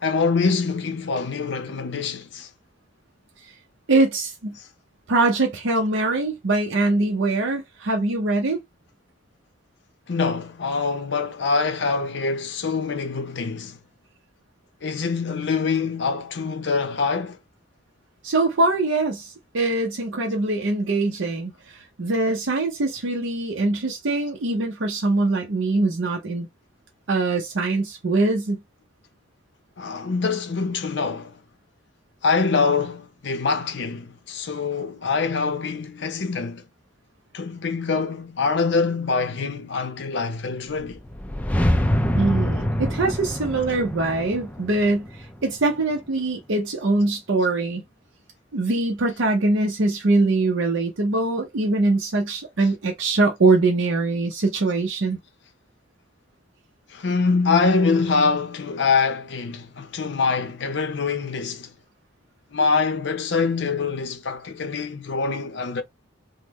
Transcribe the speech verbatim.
I'm always looking for new recommendations. It's Project Hail Mary by Andy Weir. Have you read it? No, um, but I have heard so many good things. Is it living up to the hype? So far, yes. It's incredibly engaging. The science is really interesting, even for someone like me who's not in a science whiz. Um, that's good to know. I loved The Martian, so I have been hesitant to pick up another by him until I felt ready. Mm, it has a similar vibe, but it's definitely its own story. The protagonist is really relatable, even in such an extraordinary situation. Hmm, I will have to add it to my ever growing list. My bedside table is practically groaning under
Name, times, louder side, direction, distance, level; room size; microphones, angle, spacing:
voice 1, 0.0-2.5 4.6-4.7 10.1-13.8 14.8-17.4 29.8-31.4 32.2-36.6 37.3-41.0 56.9-61.7 62.5-65.8, left 4 dB, 60° left, 0.6 m, -24 dB
voice 2, 3.9-4.5 5.1-8.6 18.2-26.5 27.1-28.6 42.2-47.8 48.5-55.2, right 2 dB, 70° right, 0.6 m, -23 dB
sound 1, 40.8-45.9, equal, 5° left, 0.3 m, -25 dB
3.6 x 2.1 x 3.0 m
head